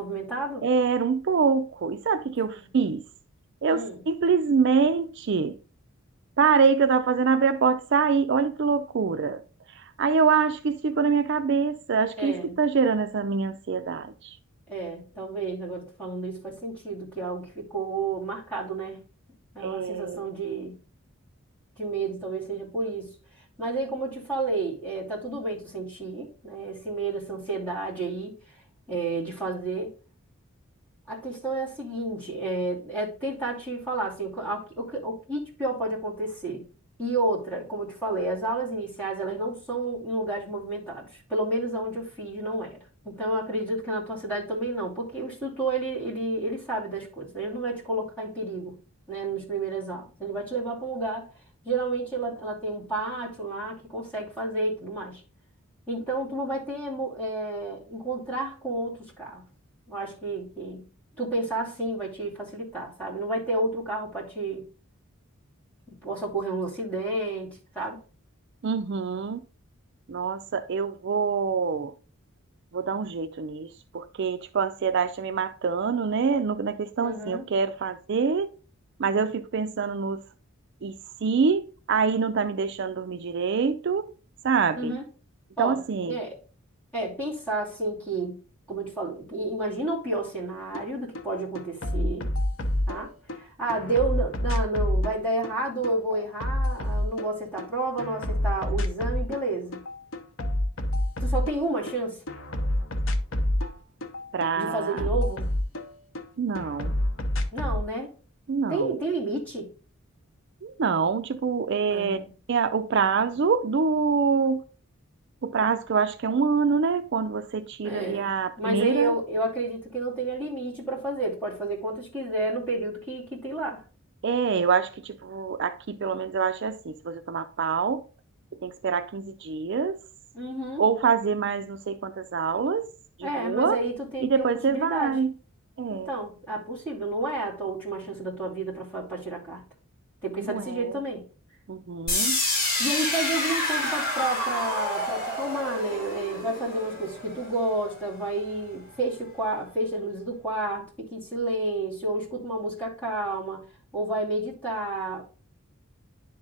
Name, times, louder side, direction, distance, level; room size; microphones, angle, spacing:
voice 1, 0.0-0.6 3.7-4.0 12.2-12.6 14.7-19.1 19.5-20.8 21.8-28.6 28.9-29.9 31.1-36.6 37.0-48.7 49.1-51.3 51.6-55.2 55.9-59.4 59.9-60.8 61.2-64.6 66.0-68.0 77.0-77.4 84.8-85.0 85.6-86.4 86.9-88.4 88.7-92.3 92.9-99.8 101.2-102.2 104.6-105.5 107.5-108.1 108.7-109.7 111.8-112.3 117.8-123.8 130.3-130.8 133.2-135.1 135.9-139.6 140.2-141.2 142.8-153.6 153.9-155.2, right 2 dB, 5° left, 2.9 m, -30 dB
voice 2, 0.6-3.0 3.6-5.6 6.4-9.4 9.7-14.4 19.6-20.3 68.6-69.4 70.1-71.9 72.7-78.5 79.0-80.2 80.8-81.6 81.9-84.1 84.4-84.9 85.6-86.2 104.3-105.1 106.4-107.0 108.5-109.0 110.6-114.6 115.4-119.1 124.2-128.0 128.6-130.0 130.8-132.9 133.2-133.8 134.2-135.3 135.8-136.1 140.4-141.0 141.7-142.4, right 5 dB, 55° right, 0.4 m, -25 dB
sound 1, 90.7-90.9 91.1-93.4 93.7-97.7 98.0-99.5 99.7-102.0 102.3-106.2 106.6-107.8, left 1 dB, 60° left, 0.9 m, -28 dB
sound 2, 142.1-148.0, left 1 dB, 40° left, 3.3 m, -28 dB
10.5 x 3.7 x 3.9 m
head